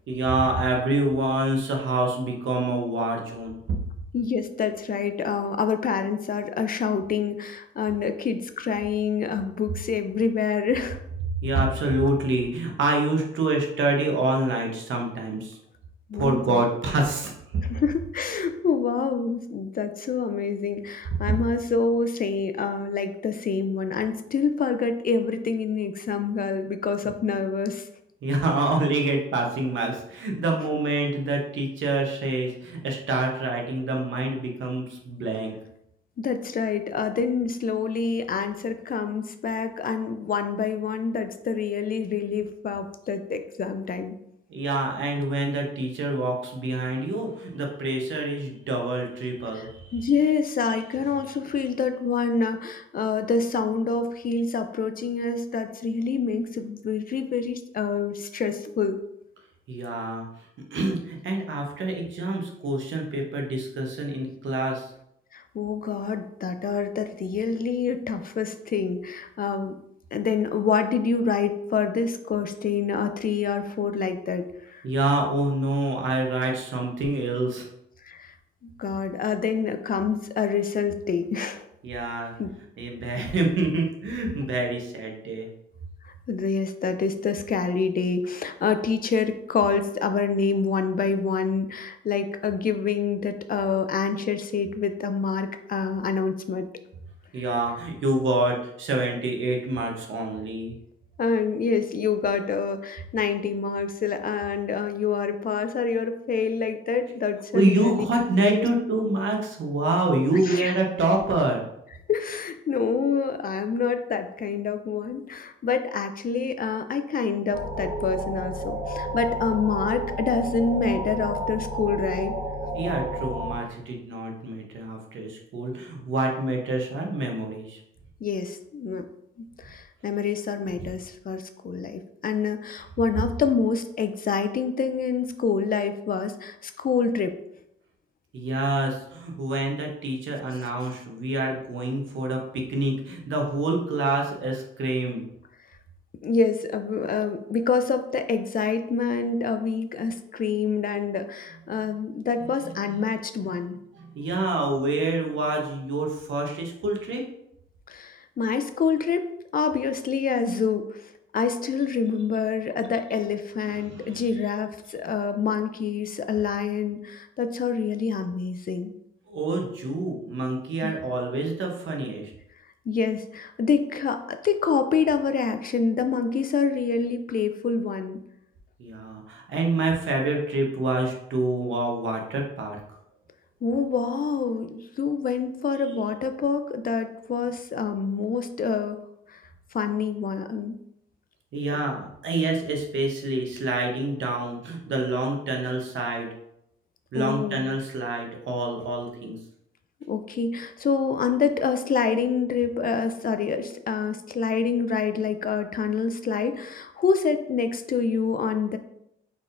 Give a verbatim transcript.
Yeah, everyone's house become a war zone. Yes, that's right. Uh, our parents are uh, shouting and uh, kids crying, uh, books everywhere. Yeah, absolutely. I used to study all night sometimes. Forgot pass. Wow, that's so amazing. I'm also say uh, like the same one and still forget everything in exam hall because of nervous. Yeah, only get passing marks. The moment the teacher says start writing, the mind becomes blank. That's right. Uh, then slowly answer comes back and one by one, that's the really relief of the exam time. Yeah, and when the teacher walks behind you, the pressure is double, triple. Yes, I can also feel that one. Uh, uh, the sound of heels approaching us, that really makes it very, very uh, stressful. Yeah, and after exams, question paper discussion in class. Oh God, that are the really toughest thing. Um, and then what did you write for this question? Uh, three or four like that. Yeah, oh no, I write something else. God, uh, then comes a result day. Yeah, a very, very sad day. Yes, that is the scary day. A teacher calls our name one by one, like uh, giving that uh, answer sheet with a mark uh, announcement. Yeah, you got seventy-eight marks only. And yes, you got uh, ninety marks and uh, you are pass or you are fail like that. That's Oh, a you really got ninety-two marks. Wow, you were the topper. no, I'm not that kind of one. But actually, uh, I kind of that person also. But a mark doesn't matter after school, right? Yeah, true. Marks did not matter after school. What matters are memories. Yes, m- memories are matters for school life. And uh, one of the most exciting thing in school life was school trip. Yes, when the teacher announced we are going for a picnic, the whole class screamed. Yes, uh, uh, because of the excitement, uh, we uh, screamed, and uh, um, that was unmatched one. Yeah, where was your first school trip? My school trip, obviously a zoo. I still remember uh, the elephant, giraffes, uh, monkeys, a lion. That's all really amazing. Oh, Jew, monkey are always the funniest. Yes, they co- they copied our action. The monkeys are really playful one. Yeah, and my favorite trip was to a water park. Oh wow, you went for a water park. That was uh, most uh, funny one. Yeah, yes, especially sliding down the long tunnel side, long Oh, tunnel slide, all all things. okay. So on that uh, sliding trip, uh, sorry, uh, s- uh, sliding ride like a tunnel slide. Who sat next to you on the?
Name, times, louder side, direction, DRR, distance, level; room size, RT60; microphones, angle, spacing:
voice 1, 0.1-3.8 11.4-15.6 16.1-17.6 21.3-21.4 28.2-35.6 44.5-50.0 50.7-50.8 59.7-60.2 60.7-64.9 74.8-77.7 81.8-82.3 82.8-85.5 97.3-100.8 107.5-111.6 122.7-127.8 138.3-145.2 154.0-157.2 163.6-164.2 169.3-172.3 178.8-182.8 191.5-196.3 197.1-199.4, right 2 dB, 75° right, 2 dB, 0.9 m, -27 dB
voice 2, 4.1-11.0 16.1-16.7 17.6-27.9 36.2-44.2 49.5-59.0 65.3-69.8 70.1-74.8 78.0-78.3 78.6-81.7 82.4-82.5 86.0-96.7 101.2-108.0 108.5-108.7 110.4-110.7 112.1-122.4 128.2-129.1 129.6-137.4 146.2-153.8 157.9-159.3 159.5-168.9 170.8-170.9 172.9-178.2 183.6-189.0 189.3-189.4 189.7-190.8 197.1-197.6 200.1-208.8, left 5 dB, 45° left, 9 dB, 0.4 m, -27 dB
sound 1, 117.5-123.5, right 1 dB, 45° right, 0.9 m, -31 dB
4.1 x 3.5 x 2.5 m, 0.76 s
supercardioid pair, 55°, 20 cm